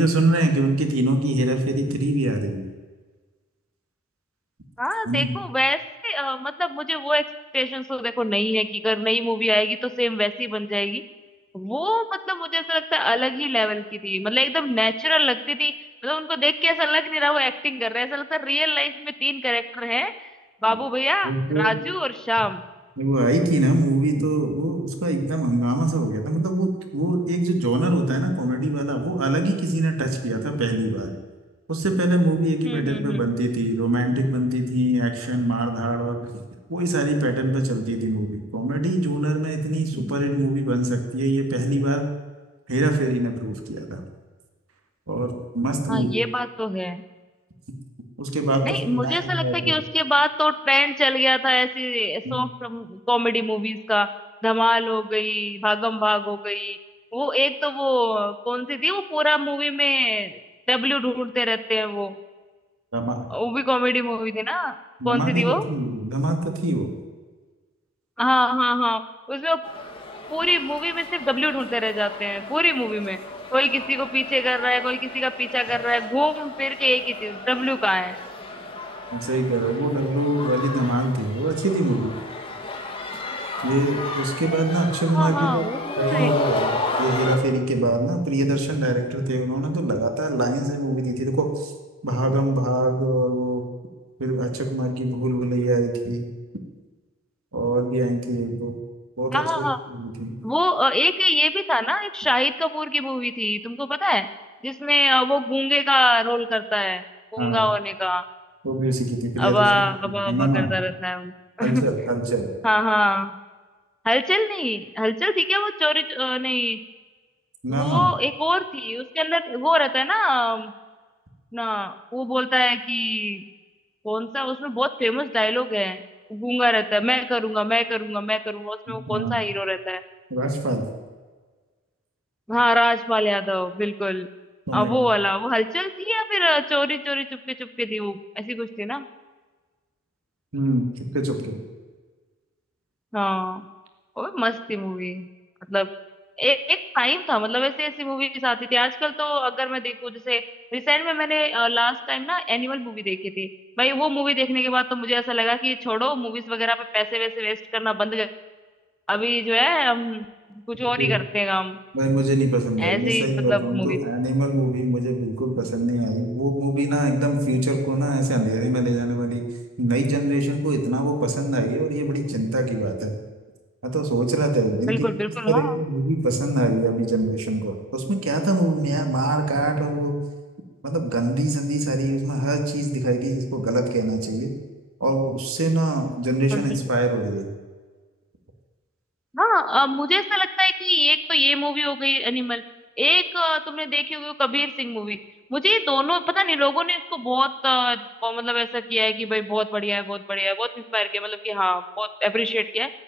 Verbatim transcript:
तो सुन रहे हैं कि उनकी तीनों की हेरा फेरी थ्री भी आ रही है। हाँ देखो हम्म। वैसे अ, मतलब मुझे वो एक्सपेक्टेशंस तो देखो नहीं है कि अगर नई मूवी आएगी तो सेम वैसी बन जाएगी। वो मतलब मुझे ऐसा लगता है अलग ही लेवल की थी, मतलब एकदम नेचुरल लगती थी। मतलब उनको देख के ऐसा लग नहीं रहा वो एक्टिंग कर रहे हैं, ऐसा लगता है रियल लाइफ में तीन कैरेक्टर हैं, बाबू भैया, वो तो राजू और श्याम। वो आई थी ना मूवी, तो वो उसका एकदम हंगामा सा हो गया था। मतलब वो वो एक जो जॉनर होता है ना कॉमेडी वाला, वो अलग ही किसी ने टच किया था पहली बार। उससे पहले मूवी एक ही हम्म पैटर्न हम्म पे हम्म बनती थी, रोमांटिक बनती थी, एक्शन मार धाड़ और वही सारी पैटर्न पे चलती थी मूवी। कॉमेडी जॉनर में इतनी सुपरहिट मूवी बन सकती है, ये पहली बार हेरा फेरी ने प्रूव किया था। और मस्त हाँ ये मूवी। बात तो है। उसके बाद तो नहीं फिर मुझे ऐसा लगता है कि उसके बाद तो ट्रेंड चल गया था ऐसी सॉफ्ट कॉमेडी मूवीज का। धमाल हो गई, भागम भाग हो गई। वो एक तो वो कौन सी थी वो पूरा मूवी में डब्ल्यू ढूंढते रहते हैं वो धमाल। वो भी कॉमेडी मूवी थी ना। कौन सी धमाल ही थी तो वो? थी। धमाल तो थी वो। हाँ हाँ हाँ। उसमें वो पूरी मूवी में सिर्फ डब्ल्यू ढूंढते रह जाते हैं पूरी मूवी में। कोई किसी को पीछे कर रहा है, कोई किसी का पीछा कर रहा है, घूम फिर के एक ही चीज डब्ल्यू कहाँ है। सही कह रहे हो, वो डब्लू वाली धमाल थी, वो अच्छी थी मूवी। ये उसके बाद ना अक्षय हाँ कुमार की हाँ तो वो तो कई, सही। ये हेरा फेरी के बाद ना प्रियदर्शन डायरेक्टर थे, उन्होंने तो लगातार लाइन से मूवी दी थी देखो। भागम भाग, और वो फिर अक्षय कुमार की भूल भुलैया आई थी, और भी आई थी एक दो, बहुत हाँ हाँ अच्छी हाँ। मूवी थी। वो अ, एक ये भी था ना, एक शाहिद कपूर की मूवी थी, तुमको पता है? जिसमें अ, वो गूंगे का रोल करता है, गूंगा हाँ, होने का। वो भी उसी की थी, अबा प्रियदर्शन की अबा थी। अबा हाँ हाँ, करता रहता है वो। हलचल हलचल। हाँ हाँ। हलचल नहीं, हलचल थी क्या वो? चोरी अ, नहीं। ना ना। वो एक और थी, उसके अंदर वो रहता है ना अ, ना वो बोलता है कि कौन सा उसमें बहुत फेमस डायलॉग है। गूंगा रहता है, मैं करूंगा मैं करूंगा मैं करूंगा, उसमें वो कौन सा हाँ, हीरो रहता है? राजपाल। हाँ राजपाल यादव बिल्कुल। अब वो कॉमेडी। वाला वो हलचल थी या फिर चोरी चोरी चुपके चुपके थी वो? ऐसी कुछ थी ना। हम्म, चुपके चुपके। हाँ वो भी मस्त थी मूवी। मतलब एक एक टाइम था, मतलब ऐसी ऐसी मूवीज आती थी। आजकल तो अगर मैं देखूं, जैसे रिसेंट में मैंने लास्ट टाइम ना एनिमल मूवी देखी थी। भाई वो मूवी देखने के बाद तो मुझे ऐसा लगा कि छोड़ो मूवीज वगैरह पे पैसे वैसे वेस्ट करना बंद कर। अभी जो है हम कुछ और ही करते हैं काम। भाई मुझे नहीं पसंद आई, मैं ऐसे ही सही मतलब बताऊं तो मूवीज। एनिमल मूवी मुझे बिल्कुल पसंद नहीं आई। वो मूवी ना एकदम फ्यूचर को ना ऐसे अंधेरे में ले जाने वाली, नई जनरेशन को इतना वो पसंद आई है, और ये बड़ी चिंता की बात है। मैं तो सोच रहा था उस दिन कि बिल्कुल किस बिल्कुल तरह हाँ। की मूवी पसंद आ रही है अभी जनरेशन को। उसमें क्या था मूवी में यार, मार काट और वो मतलब गंदी संदी सारी, उसमें हर चीज दिखाई गई जिसको गलत कहना चाहिए, और उससे ना जनरेशन बिल्कुल इंस्पायर हो रही है। हाँ। अ, मुझे ऐसा लगता है कि एक तो ये मूवी हो गई एनिमल। एक अ, तुमने देखी होगी वो कबीर सिंह मूवी। मुझे ये दोनों पता नहीं, लोगों ने इसको बहुत अ, मतलब ऐसा किया है कि भाई बहुत बढ़िया है बहुत बढ़िया है, बहुत इंस्पायर किया, मतलब कि हाँ बहुत अप्रिशिएट किया है।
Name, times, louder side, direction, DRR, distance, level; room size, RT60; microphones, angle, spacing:
voice 1, 0.0-2.7 5.1-5.3 21.2-21.7 23.0-31.1 31.7-36.4 36.7-42.0 42.7-44.0 45.1-46.1 48.2-49.7 52.2-52.5 62.9-63.2 65.0-66.9 79.1-82.2 83.6-85.7 86.0-91.7 92.0-93.7 94.2-96.3 97.5-98.8 99.2-100.4 107.4-107.6 108.6-110.8 111.6-112.5 117.6-118.1 129.1-129.4 130.3-130.9 134.7-135.1 140.5-140.9 141.1-141.6 161.0-161.1 161.9-169.5 169.8-173.2 173.8-175.1 175.5-180.2 180.8-184.6 185.0-187.5, right 1 dB, 85° right, 6 dB, 2.2 m, -23 dB
voice 2, 4.8-7.3 7.5-11.0 11.5-15.7 16.0-20.3 20.6-22.6 32.6-33.2 40.0-40.2 45.9-47.0 48.6-54.1 54.4-56.8 57.1-60.4 60.7-62.2 63.3-64.8 65.0-65.7 68.2-69.0 69.3-69.6 70.3-73.2 73.5-78.2 85.1-86.3 99.3-99.8 100.4-104.3 104.6-107.0 107.3-108.2 109.4-111.3 111.6-111.9 112.6-113.4 114.0-116.8 117.7-120.7 121.5-123.4 124.0-126.0 126.3-130.0 132.5-134.3 134.7-139.1 143.1-143.7 144.2-145.3 145.7-145.9 146.4-150.4 150.7-153.5 153.8-158.3 159.1-160.3 160.7-161.8 162.8-164.0 174.8-175.8 186.5-186.8 189.3-192.6 193.0-195.2 195.5-202.9, left 1 dB, 5° left, 11 dB, 0.6 m, -23 dB
sound 1, 69.6-87.4, left 2 dB, 25° left, 1.8 m, -32 dB
13.5 x 9.8 x 9.3 m, 1.3 s
head